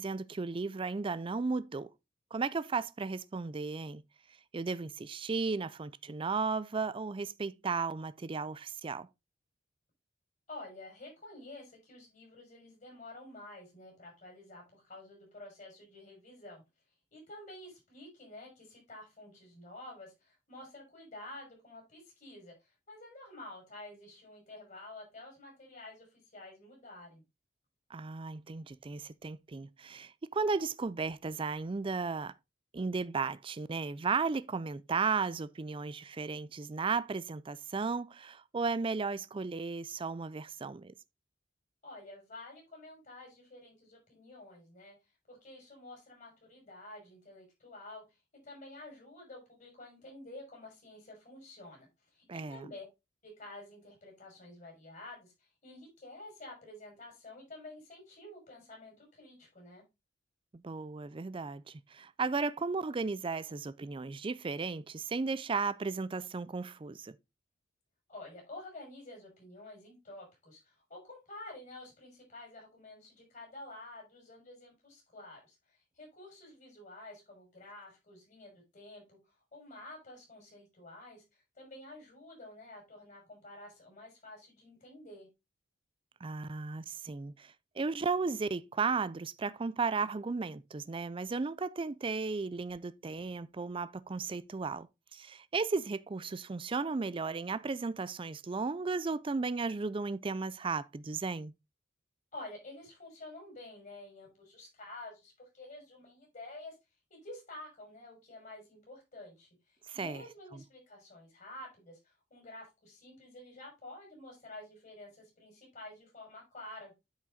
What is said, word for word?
dizendo que o livro ainda não mudou. Como é que eu faço para responder, hein? Eu devo insistir na fonte nova ou respeitar o material oficial? Olha, reconheça que os livros eles demoram mais, né, para atualizar por causa do processo de revisão. E também explique, né, que citar fontes novas mostra cuidado com a pesquisa, mas é normal, tá? Existir um intervalo até os materiais oficiais mudarem. Ah, entendi, tem esse tempinho. E quando há descobertas ainda em debate, né? Vale comentar as opiniões diferentes na apresentação ou é melhor escolher só uma versão mesmo? Olha, vale comentar as diferentes opiniões, né? Porque isso mostra maturidade intelectual e também ajuda o público a entender como a ciência funciona. E É. também explicar as interpretações variadas enriquece a apresentação e também incentiva o pensamento crítico, né? Boa, é verdade. Agora, como organizar essas opiniões diferentes sem deixar a apresentação confusa? Olha, organize as opiniões em tópicos ou compare, né, os principais argumentos de cada lado usando exemplos claros. Recursos visuais, como gráficos, linha do tempo ou mapas conceituais, também ajudam, né, a tornar a comparação mais fácil de entender. Ah, sim. Eu já usei quadros para comparar argumentos, né? Mas eu nunca tentei linha do tempo ou mapa conceitual. Esses recursos funcionam melhor em apresentações longas ou também ajudam em temas rápidos, hein? Olha, eles funcionam bem, né, em ambos os casos, porque resumem ideias e destacam, né, o que é mais importante. Mesmo em Certo. explicações rápidas, um gráfico simples ele já pode mostrar as diferenças principais de forma clara.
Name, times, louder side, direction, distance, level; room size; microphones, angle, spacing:
voice 1, 0.0-1.9 2.3-4.0 4.5-9.1 27.9-32.3 32.7-40.9 52.3-52.7 60.5-67.2 86.2-94.9 95.1-101.5 109.9-110.2, right 4 dB, 30° right, 0.4 m, -35 dB
voice 2, 10.5-16.6 17.1-27.2 41.8-45.0 45.3-52.9 53.2-59.8 68.1-79.2 79.5-85.3 102.3-106.8 107.1-116.9, left 2 dB, 45° left, 5.7 m, -50 dB
9.0 x 5.2 x 3.9 m
head